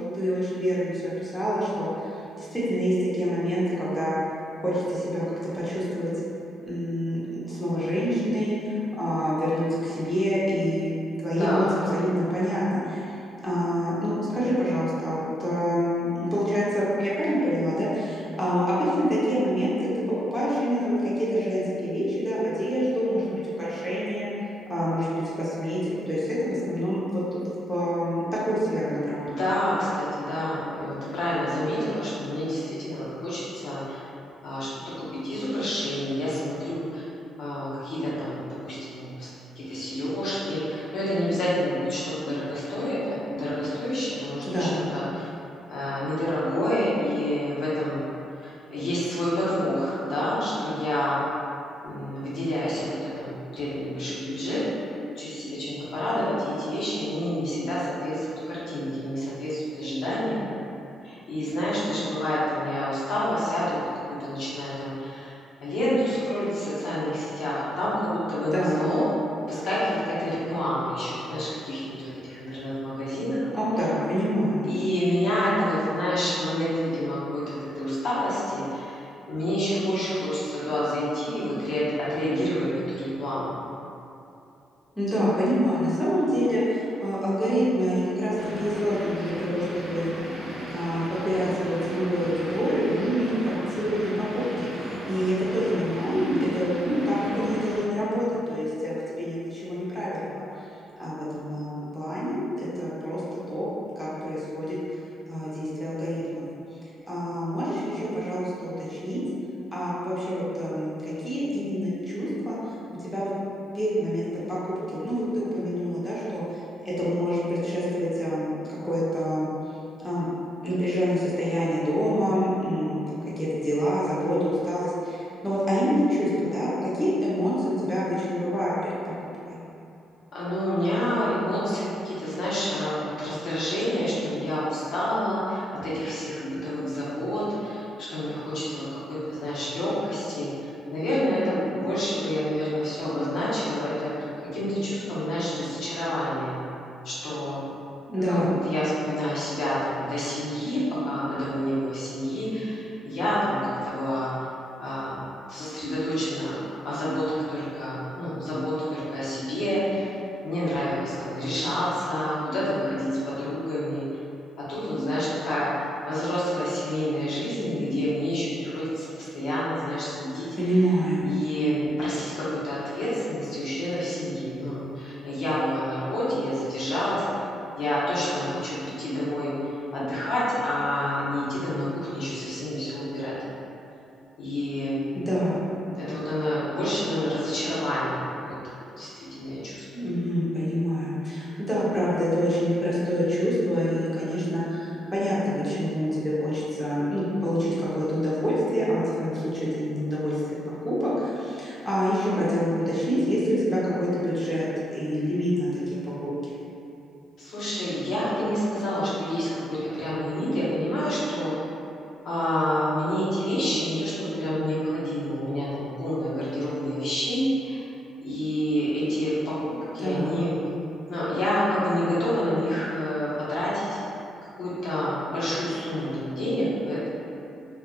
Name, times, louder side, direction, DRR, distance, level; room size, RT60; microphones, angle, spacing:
voice 1, 0.0-2.1 2.4-4.2 4.6-5.2 5.5-6.1 6.6-11.7 11.9-13.0 13.4-19.9 20.3-24.3 24.7-25.8 26.1-27.4 27.7-29.4 44.5-44.8 68.5-68.9 73.5-74.7 85.0-90.2 90.7-94.4 94.7-100.5 101.0-103.2 103.5-103.7 104.0-104.8 105.3-106.4 107.1-109.2 109.7-112.6 113.0-113.3 113.7-114.6 114.9-116.4 116.8-119.5 120.0-120.3 120.6-128.7 129.5-129.6 148.1-148.5 170.5-171.2 185.1-185.6 189.9-200.4 200.8-206.6 220.0-220.4, equal, 5° left, -9 dB, 0.8 m, -26 dB
voice 2, 11.4-11.7 29.2-34.1 34.4-37.1 37.4-39.3 39.6-45.3 45.7-48.0 48.4-51.2 51.8-54.6 55.2-60.5 61.0-69.1 69.5-73.5 74.7-83.5 130.3-146.5 147.0-147.6 148.1-154.3 154.8-156.6 156.8-160.1 160.4-164.0 164.6-170.8 171.2-177.3 177.8-183.3 184.4-185.1 185.9-188.5 189.0-190.1 207.4-211.7 212.2-217.9 218.2-219.6 219.9-220.5 221.1-223.9 224.6-227.1, equal, 70° left, -9 dB, 0.8 m, -28 dB
sound 1, 88.4-97.8, right 1 dB, 50° right, 0.8 m, -35 dB
2.8 x 2.4 x 2.3 m, 2.7 s
cardioid pair, 90°, 0 cm